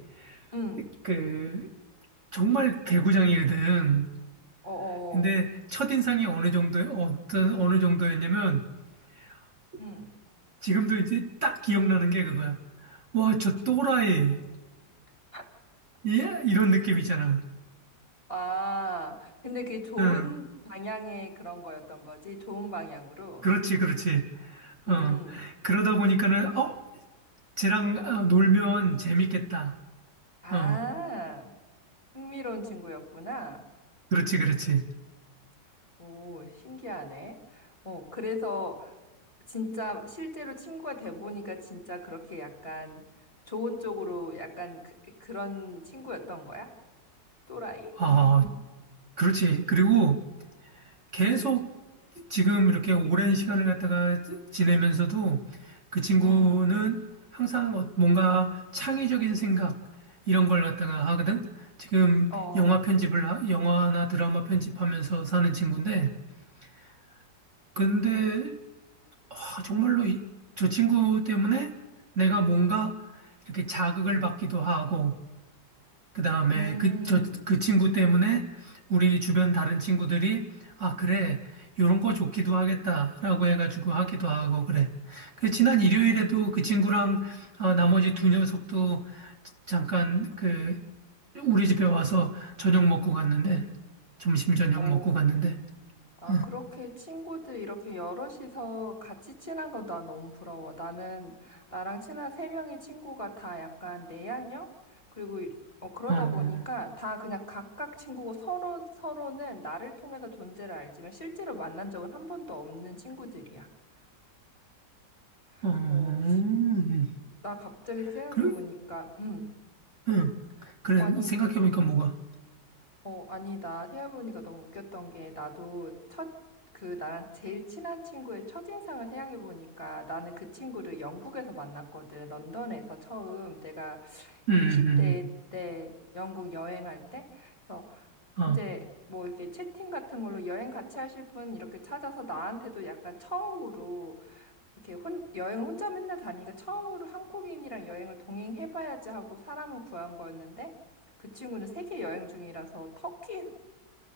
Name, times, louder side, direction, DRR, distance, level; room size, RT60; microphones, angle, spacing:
voice 1, 0.5-0.9 4.6-5.4 9.8-10.1 15.3-15.5 18.3-23.5 24.9-25.4 30.4-31.5 32.1-33.7 36.0-39.0 39.5-43.0 43.5-46.8 47.5-48.6 51.2-51.5 56.2-56.7 62.3-62.7 76.5-77.4 94.8-95.2 96.2-113.7 115.5-116.3 117.4-119.6 121.0-121.4 123.0-126.3 126.7-138.1 138.4-144.5 144.8-150.7 151.2-153.5, equal, 15° left, 4 dB, 2.1 m, -38 dB
voice 2, 1.0-1.7 2.3-4.1 5.1-8.6 9.2-9.4 10.6-12.6 12.9-14.4 16.0-17.5 20.0-20.3 23.4-26.8 27.6-29.8 30.5-30.8 34.1-34.9 48.0-48.4 49.2-50.2 51.1-51.6 52.2-57.0 57.3-59.7 60.3-61.4 61.8-66.1 67.8-68.6 69.3-70.2 70.6-71.7 72.2-75.1 76.1-80.4 80.8-89.3 89.7-90.8 91.3-93.7 94.2-95.6 96.3-96.4 106.1-106.6 115.6-117.1 118.4-118.5 120.1-120.3 120.6-122.1 134.5-135.2 138.4-138.6, right 4 dB, 50° right, 5 dB, 1.2 m, -25 dB
29.5 x 14.0 x 7.0 m, 1.2 s
omnidirectional pair, 2.0 m